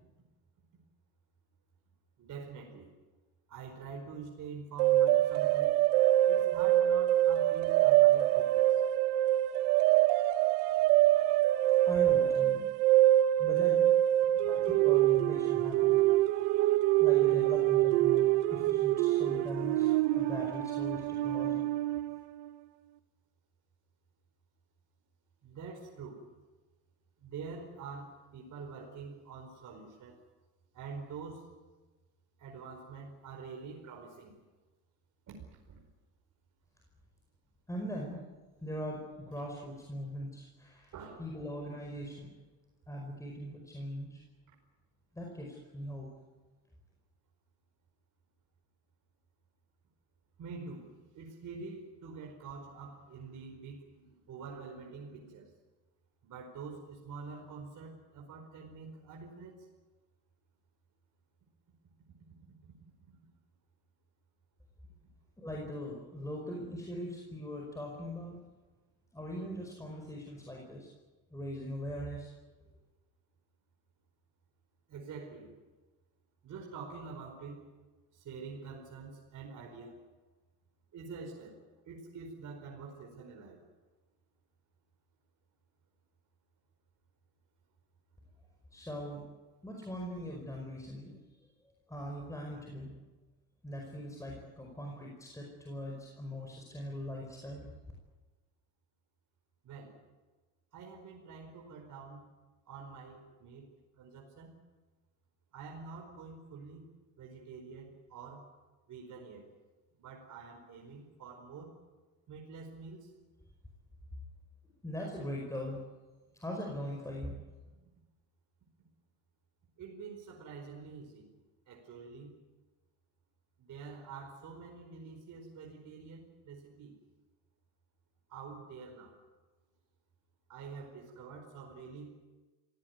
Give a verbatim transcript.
Definitely. I try to stay informed, but sometimes it's hard not to feel a bit hopeless. I know, but then I think about innovation happening, like the development of more efficient solar panels and battery storage technology. That's true. There are people working on solutions, and those advancements are really promising. And then there are grassroots movements, people organization advocating for change. That gives me hope. Me too. It's easy to get caught up in the big, overwhelming pictures. But those smaller concert effort can make a difference. Like the local initiatives we were talking about, or even just conversations like this, raising awareness. Exactly. Just talking about it, sharing concerns and ideas is a step. It keeps the conversation alive. So, what's one thing you've done recently? Are you planning to do? That feels like a concrete step towards a more sustainable lifestyle. Well, I have been trying to cut down on my meat consumption. I am not going fully vegetarian or vegan yet, but I am aiming for more meatless meals. That's a great goal. How's that going for you? It's been surprisingly easy. Actually, there are so many delicious vegetarian recipes out there now. I have discovered some really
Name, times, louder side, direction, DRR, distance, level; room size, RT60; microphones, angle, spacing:
voice 1, 2.2-2.9 3.5-5.8 6.3-8.8 14.3-14.5 15.3-15.4 25.4-26.2 27.2-30.2 30.7-31.5 32.4-34.4 35.3-35.8 39.4-39.5 40.9-41.3 50.4-55.5 56.2-59.7 63.0-63.1 74.9-75.5 76.4-77.7 78.1-80.0 80.9-83.6 99.6-100.0 100.7-102.3 102.7-103.6 104.0-104.6 105.5-106.8 107.2-108.5 108.9-109.5 110.0-111.7 112.3-113.1 119.8-121.3 121.7-122.4 123.6-126.9 128.3-129.2 130.5-132.1, right 5 dB, 50° right, 1 dB, 4.8 m, -46 dB
sound 1, 4.8-22.2, right 15 dB, 85° right, 1.1 m, -25 dB
voice 2, 11.9-12.6 13.4-13.9 14.5-16.0 16.9-21.6 37.7-38.2 38.6-42.3 42.9-44.2 45.1-46.1 65.4-68.4 69.1-70.9 71.3-72.3 88.7-89.2 89.6-91.2 91.9-92.9 93.6-97.7 114.8-115.8 116.3-117.4, equal, 10° left, 0 dB, 5.0 m, -40 dB
26.0 x 17.0 x 9.6 m, 1.3 s
cardioid pair, 115°, 39 cm